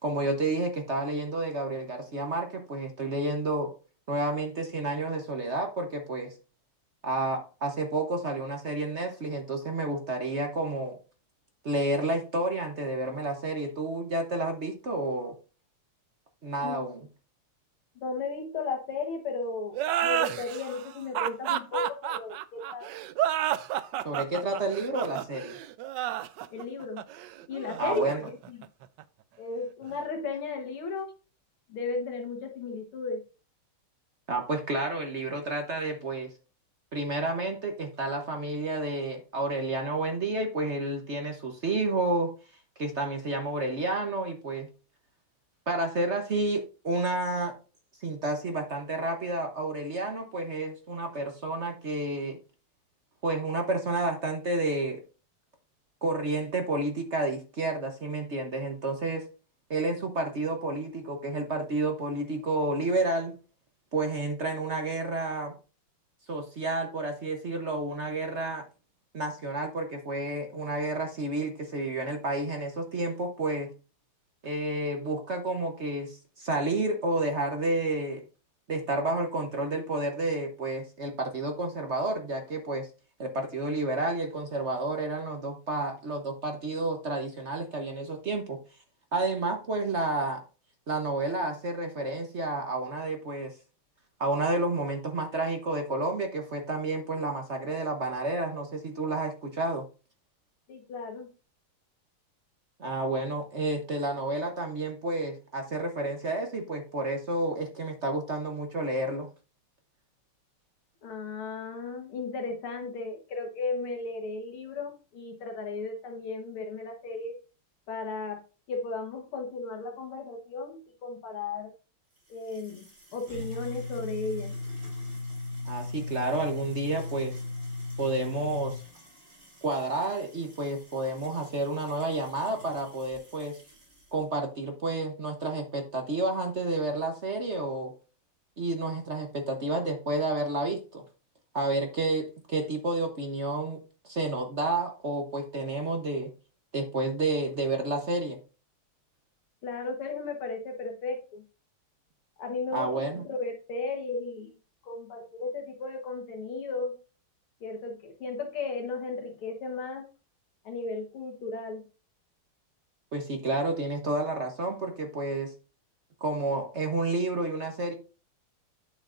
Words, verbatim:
Como yo te dije que estaba leyendo de Gabriel García Márquez, pues estoy leyendo nuevamente Cien años de soledad porque pues a- hace poco salió una serie en Netflix, entonces me gustaría como leer la historia antes de verme la serie. ¿Tú ya te la has visto o nada No, aún? no me he visto la serie, pero me gustaría, no sé si me cuentas un poco sobre qué trata ¿Sobre qué trata el libro o la serie? el libro. Y la Ah, serie, bueno. porque sí, es una reseña del libro, deben tener muchas similitudes. Ah, pues claro, el libro trata de, pues, primeramente que está la familia de Aureliano Buendía y pues él tiene sus hijos, que también se llama Aureliano y pues, para hacer así una sintaxis bastante rápida, Aureliano pues es una persona que, pues una persona bastante de corriente política de izquierda, ¿sí me entiendes? Entonces, él en su partido político, que es el partido político liberal, pues entra en una guerra social, por así decirlo, una guerra nacional, porque fue una guerra civil que se vivió en el país en esos tiempos, pues eh, busca como que s- salir o dejar de, de estar bajo el control del poder de pues el Partido Conservador, ya que pues el Partido Liberal y el Conservador eran los dos, pa- los dos partidos tradicionales que había en esos tiempos. Además, pues la, la novela hace referencia a una de pues a uno de los momentos más trágicos de Colombia, que fue también pues la masacre de las Bananeras, no sé si tú las has escuchado. Sí, claro. Ah, bueno, este, la novela también pues hace referencia a eso y pues por eso es que me está gustando mucho leerlo. Ah, interesante. Creo que me leeré el libro y trataré de también verme la serie para que podamos continuar la conversación y comparar eh, opiniones sobre ella. Ah, sí, claro, algún día pues podemos cuadrar y pues podemos hacer una nueva llamada para poder pues compartir pues nuestras expectativas antes de ver la serie o, y nuestras expectativas después de haberla visto. A ver qué, qué tipo de opinión se nos da o pues tenemos de, después de, de ver la serie. Claro, Sergio, me parece perfecto. A mí me Ah, gusta bueno. mucho ver series y compartir este tipo de contenido, ¿cierto? Que siento que nos enriquece más a nivel cultural. Pues sí, claro, tienes toda la razón porque pues como es un libro y una serie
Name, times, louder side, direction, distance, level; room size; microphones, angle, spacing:
voice 1, 0.0-3.7 4.1-6.3 7.0-11.0 11.6-15.3 16.4-17.1 24.0-25.6 27.8-28.3 34.3-36.3 36.9-42.3 42.8-44.7 45.7-47.5 48.0-52.4 53.2-55.0 56.0-59.3 59.7-63.3 63.9-65.5 66.3-68.6 69.1-73.7 74.4-78.2 78.7-82.9 83.2-88.6 89.1-90.4 90.9-93.5 94.2-99.8 102.8-109.3 125.6-127.4 128.0-128.8 129.6-133.6 134.1-137.9 138.6-141.0 141.5-143.8 144.0-146.3 146.7-148.4 152.7-153.2 163.1-165.5 166.2-167.9, right 2 dB, 45° right, 0.9 m, -30 dB
voice 2, 18.0-22.9 26.5-27.0 27.5-28.6 29.4-31.1 31.7-33.2 100.7-101.3 111.0-117.4 117.9-118.4 118.7-121.7 122.3-122.8 123.1-124.6 149.6-151.4 152.4-154.5 154.8-157.0 157.6-160.1 160.7-161.8, left 3 dB, 75° left, 2.3 m, -35 dB
sound 1, 19.7-29.0, right 12 dB, 80° right, 1.0 m, -31 dB
sound 2, 122.2-134.2, left 2 dB, 25° right, 3.3 m, -39 dB
8.9 x 7.1 x 2.6 m
omnidirectional pair, 2.4 m